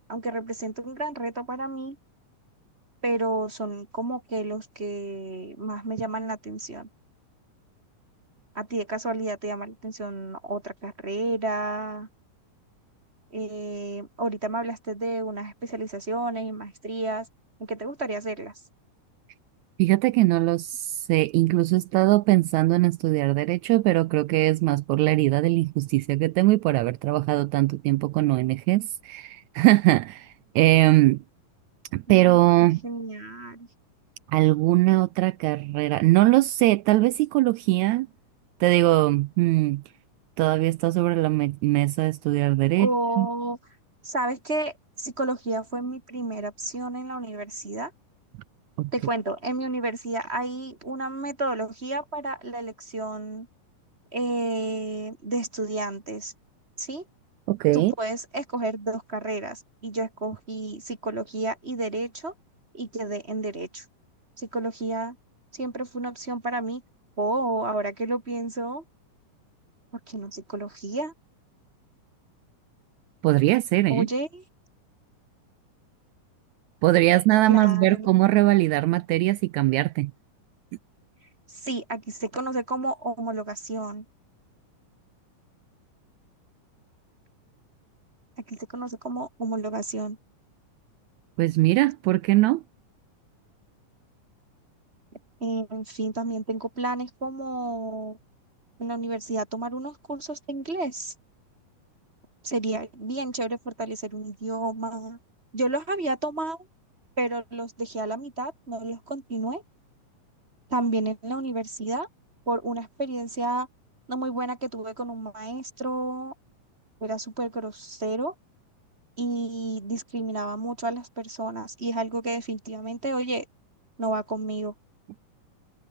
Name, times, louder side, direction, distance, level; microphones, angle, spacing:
voice 1, 0.1-2.0 3.0-6.9 8.5-12.1 13.3-17.3 17.6-18.5 32.8-33.7 42.8-43.6 44.0-47.9 48.9-53.5 54.1-56.3 56.8-57.0 57.7-62.3 62.7-63.8 64.4-65.2 65.5-66.8 67.2-68.8 70.1-71.1 73.9-74.4 77.5-78.2 81.5-84.0 88.5-90.2 95.4-98.2 98.8-101.1 102.4-105.2 105.5-106.6 107.2-109.6 110.7-112.1 112.5-113.7 114.1-116.3 117.0-118.3 119.2-123.4 124.0-124.7, right 2 dB, 20° right, 2.1 m, -30 dB
voice 2, 19.8-31.2 31.9-32.8 34.3-38.1 38.6-39.8 40.4-42.9 43.2-43.3 48.8-48.9 57.5-57.9 73.2-74.1 76.8-80.1 91.4-92.6, right 18 dB, 80° right, 1.7 m, -21 dB
omnidirectional pair, 3.7 m